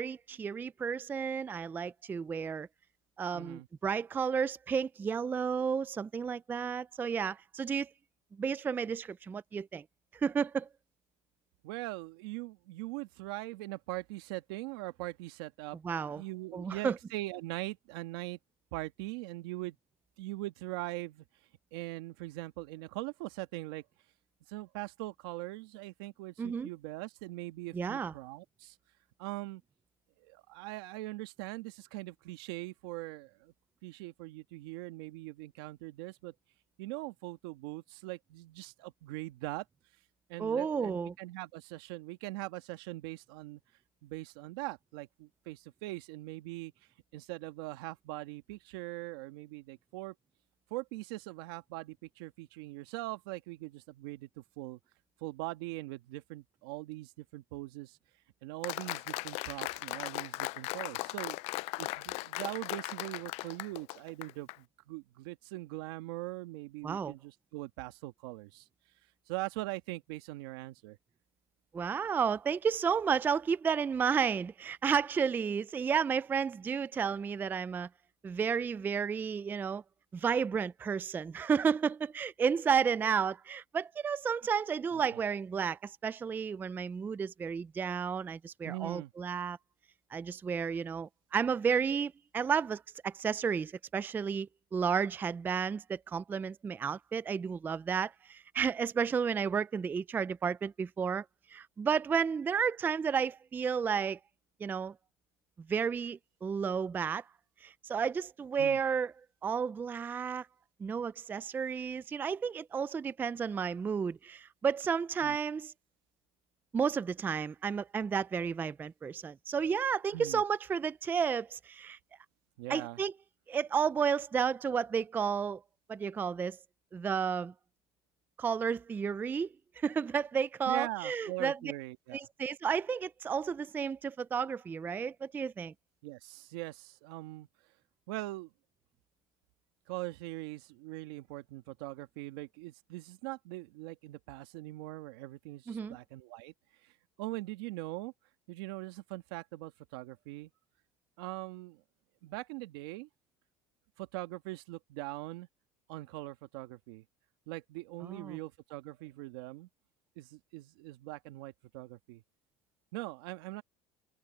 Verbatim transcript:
very cheery person. I like to wear um, Mhm. bright colors, pink, yellow, something like that. So yeah. So do you, based from my description, what do you think? Well, you you would thrive in a party setting or a party setup. Wow. You like say a night a night party, and you would you would thrive in, for example, in a colorful setting like, so pastel colors I think would suit Mm-hmm. you best, and maybe a few Yeah. props. Um I I understand this is kind of cliche for cliche for you to hear, and maybe you've encountered this, but you know, photo booths, like j- just upgrade that, and let and we Oh. can have a session. We can have a session based on based on that, like face to face, and maybe instead of a half body picture, or maybe like four four pieces of a half body picture featuring yourself, like we could just upgrade it to full full body, and with different all these different poses and all these different props and all these different colors. So if th- that would basically work for you, it's either the g- glitz and glamour, maybe we can Wow. just go with pastel colors. So that's what I think based on your answer. Wow, thank you so much. I'll keep that in mind. Actually, so yeah, my friends do tell me that I'm a very, very, you know, vibrant person inside and out. But, you know, sometimes I do like Mhm. wearing black, especially when my mood is very down. I just wear all Mhm. black. I just wear, you know, I'm a very, I love acc- accessories, especially large headbands that complements my outfit. I do love that, especially when I worked in the H R department before. But when there are times that I feel like, you know, very low bat, so I just Mhm. wear all black, no accessories. You know, I think it also depends on my mood. But Mhm. sometimes, most of the time, I'm a, I'm that very vibrant person. So yeah, thank you Mhm. so much for the tips. I Yeah. think it all boils down to what they call, what do you call this? The color theory that they call Yeah. Color that they theory. Yeah. they say. So I think it's also the same to photography, right? What do you think? Yes. Yes. Um. Well, color theory is really important in photography. Like, it's this is not the like in the past anymore, where everything is just Hmm. black and white. Oh, and did you know? Did you know? There's a fun fact about photography. Um, Back in the day, photographers looked down on color photography. Like, the only Oh, real photography for them is is is black and white photography. No, I'm I'm not.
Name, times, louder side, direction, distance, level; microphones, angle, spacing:
voice 1, 0.0-2.7 3.2-7.9 8.4-9.8 10.2-10.7 15.8-16.2 16.5-17.0 26.4-26.7 27.7-28.1 40.4-41.1 66.8-67.1 71.7-77.9 78.2-79.8 80.1-89.6 90.1-101.2 101.5-104.2 104.6-104.9 105.7-107.2 107.6-109.1 109.4-110.5 110.8-115.7 116.7-122.0 122.7-123.1 123.5-125.6 125.9-126.6 126.9-127.5 128.4-129.5 129.8-131.7 132.1-135.7 145.7-146.0 158.0-158.4, right 6 dB, 15° right, 0.3 m, -32 dB
voice 2, 3.3-3.7 11.6-15.8 16.1-18.4 18.7-19.8 20.2-21.2 21.7-23.8 24.5-28.8 29.2-29.6 30.2-33.5 33.8-36.3 36.8-39.6 40.3-43.6 44.0-46.7 47.1-50.1 50.7-54.8 55.2-58.0 58.4-61.4 61.8-68.7 69.3-71.0 84.9-85.2 88.6-89.1 108.6-108.8 115.2-115.4 120.1-120.4 122.6-123.0 130.7-132.2 136.0-137.5 138.1-138.5 139.9-146.5 146.8-146.9 147.2-148.1 148.5-150.5 151.2-151.8 152.2-153.1 154.0-155.5 155.9-157.0 157.5-159.7 160.1-162.2 162.9-163.6, right 20 dB, 85° right, 1.8 m, -41 dB
Applause, 58.6-64.6, left 23 dB, 60° left, 0.4 m, -38 dB
cardioid pair, 135°, 12 cm